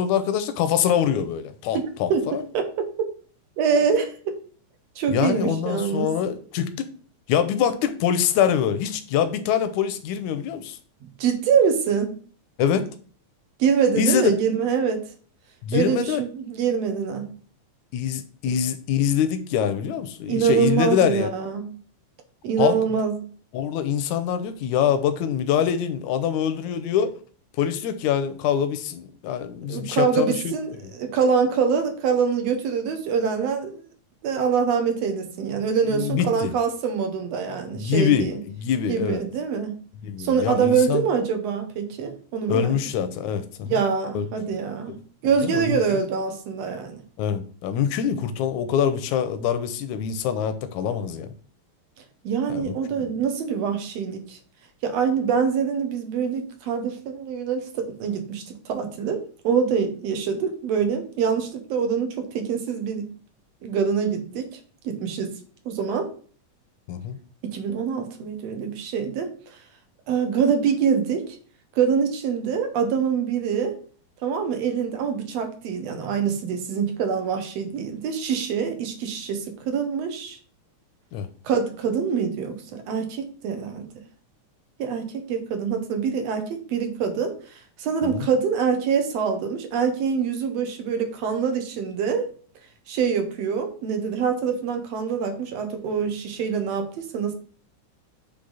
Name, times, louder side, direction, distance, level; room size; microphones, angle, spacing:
voice 1, 0.0-2.4 5.1-6.9 7.3-10.8 12.6-12.9 14.0-14.3 15.6-16.2 17.9-21.3 22.6-22.8 23.5-27.2 27.6-30.5 35.9-36.5 37.7-38.3 38.6-39.2 40.0-41.0 42.5-43.8 44.2-44.3 45.4-45.8 47.2-51.3 52.5-53.1 66.9-67.2 81.1-81.3 88.0-88.3, left 8 dB, 80° left, 1.9 m, -24 dB
voice 2, 1.7-2.9 3.6-4.3 5.0-6.1 11.2-12.2 13.6-15.0 15.7-17.3 20.2-21.8 22.4-23.3 29.7-33.8 34.2-38.4 38.9-39.8 40.2-42.7 43.7-44.9 45.2-47.0 52.2-54.4 54.8-63.1 63.6-64.6 64.8-65.4 65.6-66.1 67.4-69.6 70.1-71.4 71.7-73.8 74.2-80.4 81.4-83.9 84.8-92.3 92.9-97.3, right 6 dB, 70° right, 1.8 m, -25 dB
8.0 x 3.4 x 3.9 m
omnidirectional pair, 3.6 m